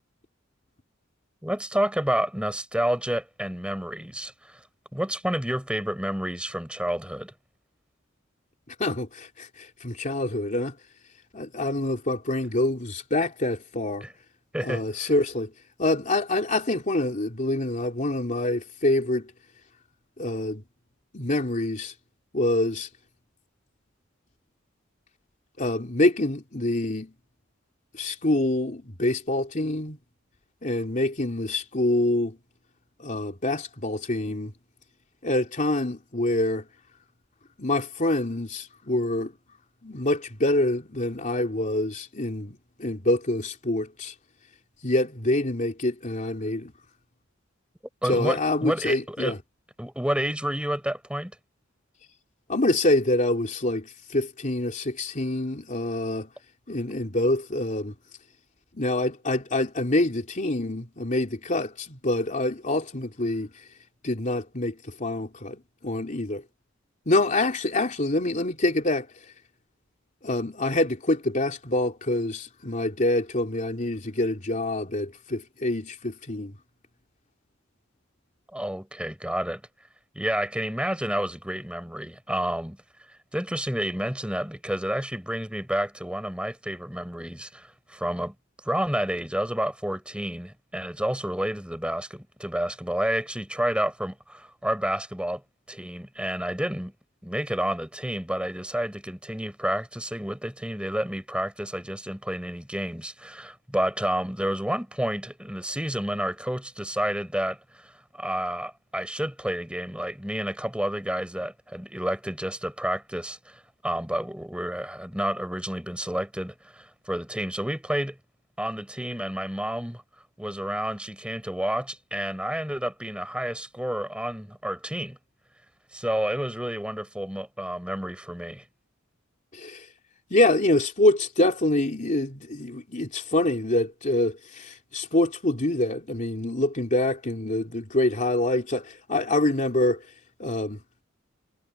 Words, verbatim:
Let's talk about nostalgia and memories. What's one of your favorite memories from childhood? Oh, from childhood, huh? I, I don't know if my brain goes back that far. Uh, seriously, uh, I, I I think one of the, believe it or not, one of my favorite uh, memories was uh, making the school baseball team and making the school uh, basketball team at a time where my friends were much better than I was in in both those sports. Yet they didn't make it, and I made it. Uh, So What I would what a- say, uh, yeah, what age were you at that point? I'm going to say that I was like fifteen or sixteen uh, in in both. Um, now I, I I I made the team, I made the cuts, but I ultimately did not make the final cut on either. No, actually, actually, let me let me take it back. Um, I had to quit the basketball because my dad told me I needed to get a job at fif age fifteen. Okay, got it. Yeah, I can imagine that was a great memory. Um, it's interesting that you mentioned that because it actually brings me back to one of my favorite memories from a, around that age. I was about fourteen, and it's also related to the basket to basketball. I actually tried out from our basketball team, and I didn't make it on the team, but I decided to continue practicing with the team. They let me practice. I just didn't play in any games. But um, there was one point in the season when our coach decided that uh, I should play the game. Like me and a couple other guys that had elected just to practice, um, but were had not originally been selected for the team. So we played on the team, and my mom was around. She came to watch, and I ended up being the highest scorer on our team. So it was really a wonderful mo- uh, memory for me. Yeah, you know, sports definitely, uh, it's funny that uh, sports will do that. I mean, looking back in the, the great highlights, I, I, I remember. Um,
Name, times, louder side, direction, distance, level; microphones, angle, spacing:
voice 1, 1.4-4.6 4.9-7.3 14.0-14.1 14.5-15.1 48.0-49.3 49.8-51.3 78.5-79.6 80.2-82.8 83.3-88.4 88.6-95.4 95.7-96.9 97.2-118.2 118.6-120.0 120.4-125.2 125.9-128.6, right 1 dB, 5° right, 5.3 m, -30 dB
voice 2, 8.7-10.7 11.3-14.0 14.6-15.5 15.8-19.3 20.2-20.6 21.1-21.9 22.3-22.9 25.6-27.1 27.9-30.0 30.6-32.4 33.0-34.5 35.2-36.7 37.6-39.3 39.8-44.1 44.8-46.7 48.0-49.4 52.5-56.3 56.7-57.9 58.7-63.6 64.0-66.4 67.1-69.3 70.2-76.6 129.5-129.9 130.3-140.1 140.4-140.8, left 1 dB, 40° left, 3.3 m, -26 dB
head